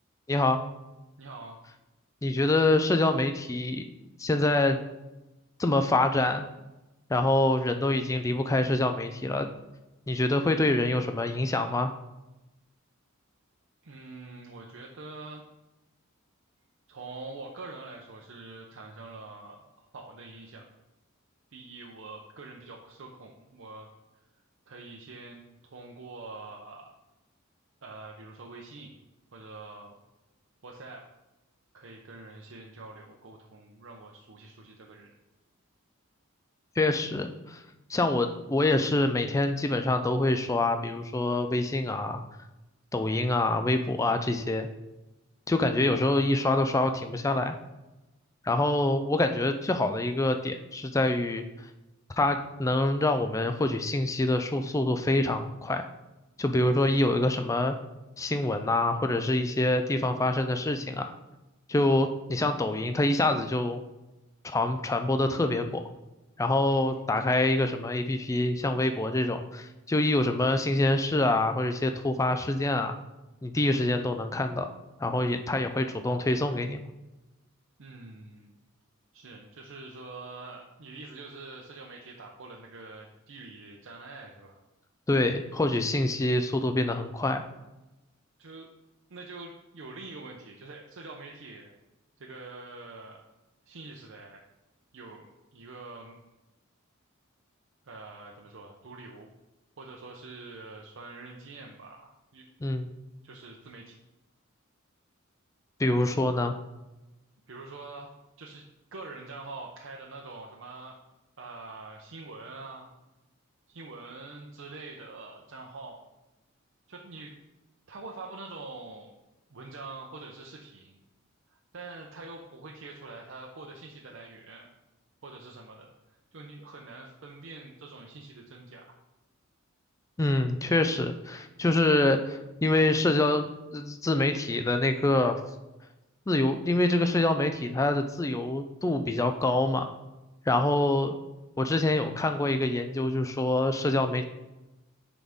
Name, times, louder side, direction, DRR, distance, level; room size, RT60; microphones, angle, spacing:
voice 1, 0.3-0.6 2.2-3.8 4.2-4.8 5.6-6.5 7.1-9.5 10.1-11.9 36.8-37.6 37.9-42.2 42.9-44.7 45.5-47.6 48.4-51.4 52.2-55.9 56.4-57.8 58.2-61.1 61.7-63.8 64.4-65.8 66.4-72.9 73.4-74.7 75.0-76.9 85.1-87.5 102.6-102.9 105.8-106.5 130.2-133.5 133.7-135.4 136.3-139.9 140.5-141.1 141.6-144.2, left 2 dB, 15° left, 7 dB, 0.3 m, -26 dB
voice 2, 1.2-1.6 13.8-15.4 16.9-20.7 21.5-23.9 24.7-26.9 27.8-28.9 29.3-30.0 30.6-31.1 31.7-35.1 77.8-78.6 79.1-84.6 88.4-88.7 89.1-91.7 92.2-93.2 93.7-94.4 94.9-96.2 97.9-99.3 99.8-102.5 103.2-104.0 107.5-108.1 108.4-108.7 108.9-111.0 111.4-112.9 113.7-116.0 116.9-117.4 117.9-119.1 119.5-121.0 121.5-124.7 125.2-129.0, right 3 dB, 65° right, 0 dB, 0.7 m, -45 dB
9.2 x 4.0 x 3.5 m, 1.0 s
head